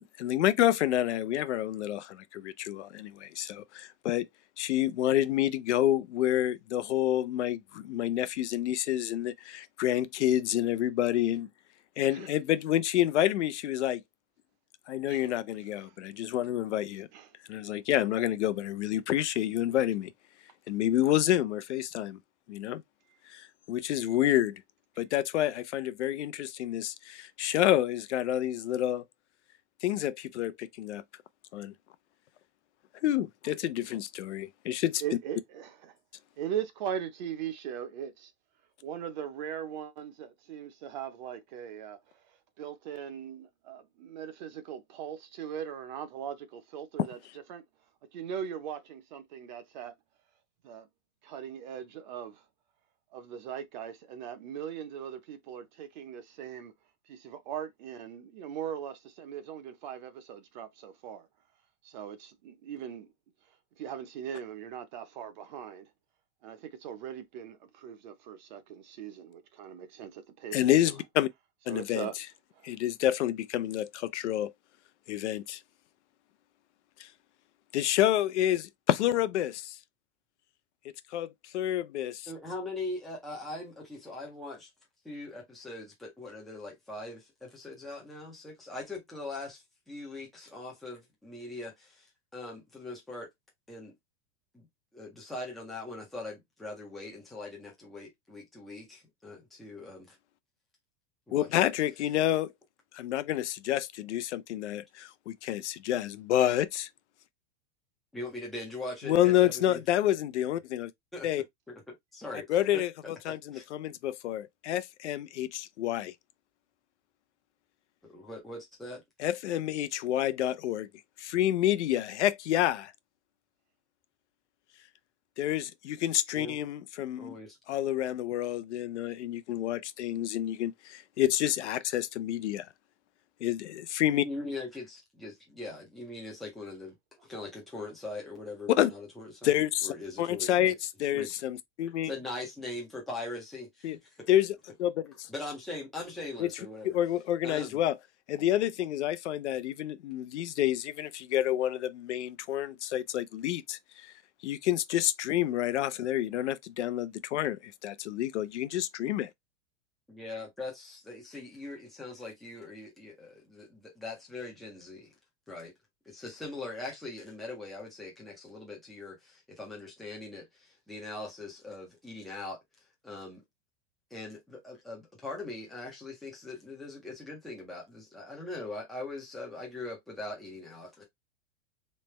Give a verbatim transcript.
and like my girlfriend and I, we have our own little Hanukkah ritual anyway. So, but she wanted me to go where the whole my my nephews and nieces and the grandkids and everybody and and, and but when she invited me, she was like, "I know you're not going to go, but I just want to invite you." And I was like, "Yeah, I'm not going to go, but I really appreciate you inviting me, and maybe we'll Zoom or FaceTime, you know," which is weird. But that's why I find it very interesting. This show has got all these little things that people are picking up on. Whew, that's a different story. It should spin. It, it, it is quite a T V show. It's one of the rare ones that seems to have like a uh, built-in uh, metaphysical pulse to it, or an ontological filter that's different. Like, you know, you're watching something that's at the cutting edge of of the zeitgeist, and that millions of other people are taking the same piece of art in, you know, more or less the same. I mean, there's only been five episodes dropped so far. So it's, even if you haven't seen any of them, you're not that far behind. And I think it's already been approved up for a second season, which kind of makes sense at the pace. And it is becoming so an event. Uh, it is definitely becoming a cultural event. The show is Pluribus. It's called Pluribus. So how many? Uh, I'm okay. So I've watched two episodes, but what are there, like five episodes out now? Six. I took the last few weeks off of media, um, for the most part, and uh, decided on that one. I thought I'd rather wait until I didn't have to wait week to week uh, to. Um, well, Patrick, you know, I'm not going to suggest to do something that we can't suggest, but. You want me to binge watch it? Well, no, it's not. That wasn't the only thing I was going to say. Sorry. I wrote it a couple of times in the comments before. F M H Y. What, what's that? F M H Y dot org. Free media. Heck yeah. There's, you can stream from Always. all around the world, and uh, and you can watch things, and you can, it's just access to media. It, free media. You mean like it's just, yeah, you mean it's like one of the, kind of like a torrent site or whatever, well, but not a torrent site. There's some torrent, torrent sites, there's some streaming. It's a nice name for piracy. Yeah, there's, no, but it's, but I'm shame, I'm shameless. It's or whatever. Or, organized um, well. And the other thing is, I find that even these days, even if you go to one of the main torrent sites like Leet, you can just stream right off of there. You don't have to download the torrent if that's illegal. You can just stream it. Yeah, that's, see, you. It sounds like you, or you, you uh, th- that's very Gen Z, right? It's a similar, actually, in a meta way, I would say it connects a little bit to your, if I'm understanding it, the analysis of eating out. Um, and a, a, a part of me actually thinks that there's a, it's a good thing about this. I don't know. I, I was, uh, I grew up without eating out.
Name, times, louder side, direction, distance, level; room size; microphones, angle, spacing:
voice 1, 0.0-4.3 4.6-11.5 12.0-14.0 14.9-17.1 17.5-20.1 20.7-22.2 22.5-22.8 23.3-24.6 25.0-29.0 29.8-31.0 31.5-31.7 33.0-35.0 70.5-71.3 71.7-72.3 72.6-74.5 75.1-75.6 77.0-77.1 77.7-79.8 81.1-82.3 101.3-102.5 102.9-106.9 109.0-110.9 111.2-111.4 112.5-112.9 113.3-116.1 119.2-120.9 121.2-122.9 125.4-127.3 127.7-132.7 133.4-134.2 138.8-138.9 139.4-140.7 141.0-142.1 143.8-144.0 144.3-145.3 146.4-146.5 146.8-147.9 148.3-154.1 154.4-159.3, left 12 dB, 90° left, 0.7 m, -28 dB
voice 2, 35.0-35.9 36.4-38.3 38.8-42.0 42.6-47.2 47.5-47.6 48.1-49.9 50.6-50.9 51.2-52.3 53.1-56.7 57.1-61.2 61.8-63.1 63.8-65.9 66.4-70.6 71.7-72.1, right 9 dB, 40° right, 0.7 m, -39 dB
voice 3, 82.3-84.7 85.0-92.1 92.3-93.3 93.7-93.9 94.5-94.7 94.9-100.2 101.3-101.7 108.1-109.8 111.1-111.3 111.7-112.8 113.3-113.6 118.1-119.0 126.3-126.5 127.2-127.6 134.1-136.9 137.2-139.5 139.8-140.8 141.1-141.3 142.0-144.0 145.3-147.0 147.4-147.8 160.1-165.1 165.5-165.7 166.1-172.6 173.0-173.4 174.1-181.0, left 2 dB, ahead, 0.4 m, -41 dB
3.3 x 3.2 x 3.1 m
supercardioid pair, 175°, 34 cm